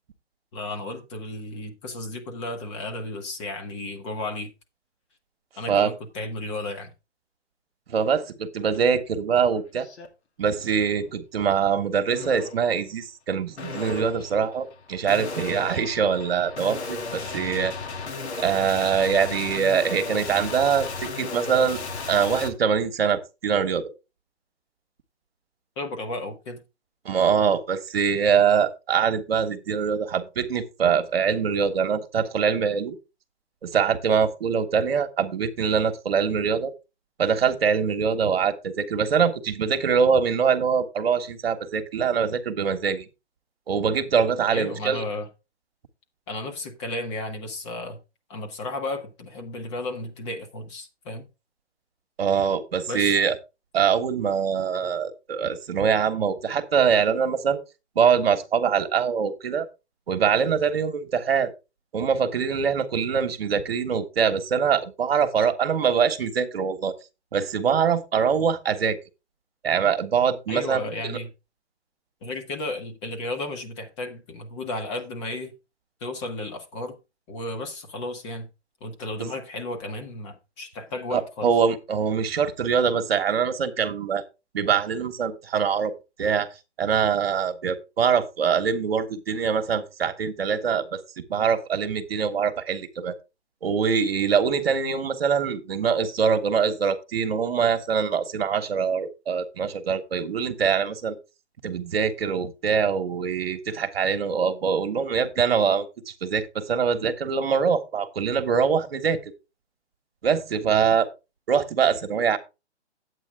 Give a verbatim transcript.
لا انا قلت بالقصص دي كلها تبقى ادبي، بس يعني برافو عليك. انا ف... كمان كنت علم رياضه يعني. فبس كنت بذاكر بقى وبتاع. بس بس كنت مع مدرسة اسمها إيزيس، كانت بتديني رياضة بصراحة، مش عارف هي عايشة ولا توفت، بس هي آه يعني آه، هي كانت عندها سكة مثلا آه واحد وثمانين سنة بتدينا رياضة. خبره بقى وكده. ما اه بس آه قعدت بقى تدينا رياضة، حبتني في, في علم الرياضة. يعني أنا كنت هدخل علم علوم، بس قعدت معاها في أولى وتانية حببتني إن أنا أدخل علم الرياضة. فدخلت علم الرياضة وقعدت أذاكر، بس أنا ما كنتش بذاكر اللي هو من النوع اللي هو أربعة وعشرين ساعة بذاكر، لا أنا بذاكر بمزاجي وبجيب درجات عالية. ايوه، ما المشكلة انا انا نفس الكلام يعني، بس آه، انا بصراحه بقى كنت بحب الرياضه من ابتدائي خالص، فاهم؟ اه بس بس اول ما ثانويه عامه وبتاع، حتى يعني انا مثلا بقعد مع صحابي على القهوه وكده، ويبقى علينا تاني يوم امتحان، هم فاكرين ان احنا كلنا مش مذاكرين وبتاع، بس انا بعرف أروح. انا ما بقاش مذاكر والله، بس بعرف اروح اذاكر. يعني ما- بقعد مثلا ايوه ممكن. يعني، غير كده ال- الرياضه مش بتحتاج مجهود على قد ما ايه، توصل للافكار وبس خلاص يعني. وانت لو دماغك حلوه كمان مش هتحتاج وقت هو خالص. هو مش شرط رياضة بس، يعني أنا مثلا كان بيبقى علينا مثلا امتحان عربي بتاع، أنا بي- بعرف ألم برضو الدنيا مثلا في ساعتين ثلاثة، بس بعرف ألم الدنيا وبعرف أحل كمان. ويلاقوني تاني يوم مثلا ناقص درجة ناقص درجتين، وهم مثلا ناقصين عشرة اتناشر درجة، فيقولوا لي أنت يعني مثلا أنت بتذاكر وبتاع وبتضحك علينا. بقول لهم يا ابني أنا ما كنتش بذاكر، بس أنا بذاكر لما نروح، مع كلنا بنروح نذاكر. بس فرحت بقى ثانوية عامة.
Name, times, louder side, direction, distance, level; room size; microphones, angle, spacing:
voice 1, 0.5-4.5 5.6-6.9 25.8-26.6 44.5-45.3 46.3-48.0 48.3-51.2 52.9-53.2 70.5-71.3 72.2-75.5 76.0-77.0 77.3-78.5 78.8-81.5, left 2 dB, 25° left, 1.5 m, -33 dB
voice 2, 7.9-9.9 10.4-17.7 18.4-21.8 22.1-23.9 27.0-33.0 33.6-36.7 37.2-43.0 43.7-45.0 52.2-53.4 53.7-57.6 57.9-59.6 60.1-61.5 61.9-66.9 67.3-69.0 69.6-71.2 79.2-79.3 81.1-84.2 84.5-85.9 86.2-86.5 86.8-91.0 91.3-93.1 93.6-101.2 101.6-109.2 110.2-111.1 111.5-112.4, right 6 dB, 55° right, 1.5 m, -23 dB
sound 1, 8.7-8.9 9.3-10.1 10.6-11.0 12.1-12.7 13.6-22.5, left 4 dB, 65° left, 2.5 m, -35 dB
10.5 x 8.6 x 3.5 m
hypercardioid pair, 160°, 35 cm